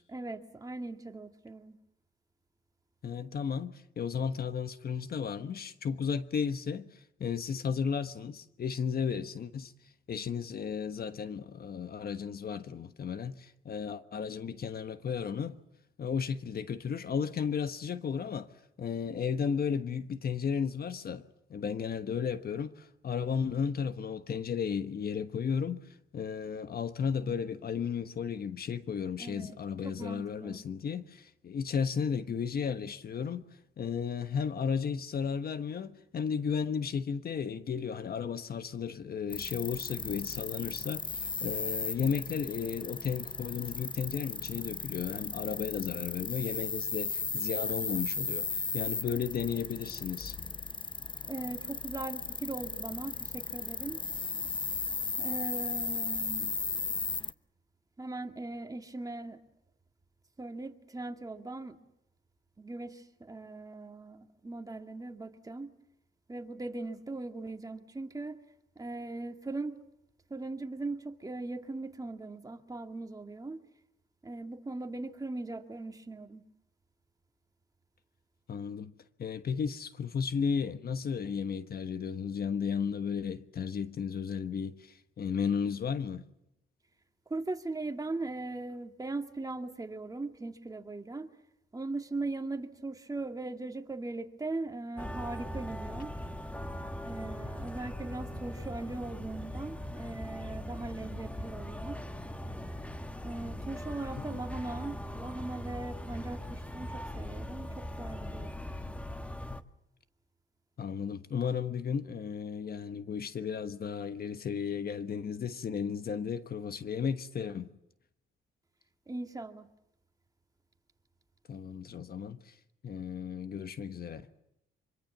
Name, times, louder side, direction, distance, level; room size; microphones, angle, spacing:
voice 1, 0.1-1.7 29.2-30.6 51.3-54.0 55.2-56.6 58.0-59.4 60.4-61.8 62.6-65.7 66.3-68.4 68.8-69.8 70.3-73.6 74.2-76.5 87.3-91.3 91.7-96.1 97.0-102.0 103.2-108.5 119.1-119.7, right 2 dB, 20° right, 2.1 m, -39 dB
voice 2, 3.0-9.7 10.1-15.6 16.0-18.5 18.8-21.2 21.5-25.8 26.1-33.4 33.8-50.4 78.5-78.9 79.2-86.2 104.1-104.4 110.8-117.7 121.5-122.5 122.8-124.3, left 6 dB, 50° left, 1.3 m, -34 dB
sound 1, 39.3-57.3, left 4 dB, 25° left, 0.9 m, -36 dB
sound 2, 95.0-109.6, left 1 dB, 5° left, 1.4 m, -40 dB
25.5 x 24.0 x 7.4 m
cardioid pair, 90°, 20 cm